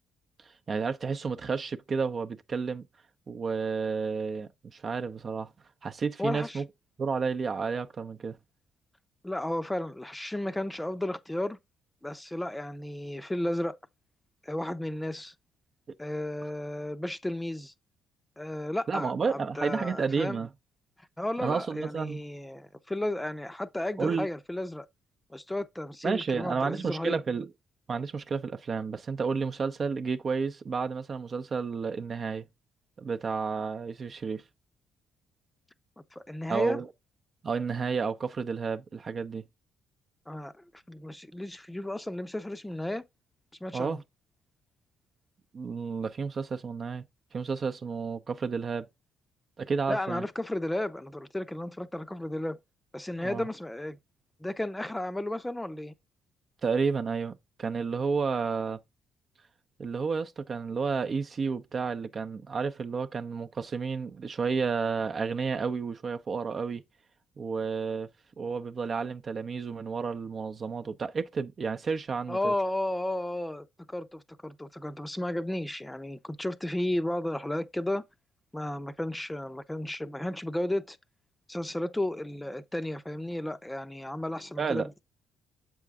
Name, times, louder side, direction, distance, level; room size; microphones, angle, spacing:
voice 1, 0.7-2.8 3.3-5.5 5.8-6.6 7.0-8.4 18.9-20.5 21.4-22.2 24.0-24.3 26.0-27.5 27.9-32.5 33.0-34.4 36.5-36.9 37.4-39.4 43.7-44.0 45.5-47.0 47.3-48.9 49.6-50.2 53.2-53.5 56.6-57.3 57.6-58.8 59.8-66.8 67.4-68.1 68.4-72.5 84.6-84.9, right 5 dB, 45° right, 0.7 m, -31 dB
voice 2, 6.2-6.6 9.2-11.6 12.0-13.8 14.4-15.3 16.0-17.7 18.4-20.4 21.2-24.9 25.3-27.2 36.1-36.8 40.3-40.5 40.9-43.0 43.6-44.0 49.9-52.6 52.9-54.0 54.4-55.9 72.3-78.0 78.5-81.0 81.5-85.0, left 1 dB, 10° left, 0.7 m, -33 dB
7.5 x 4.6 x 3.6 m
supercardioid pair, 60°, 0 cm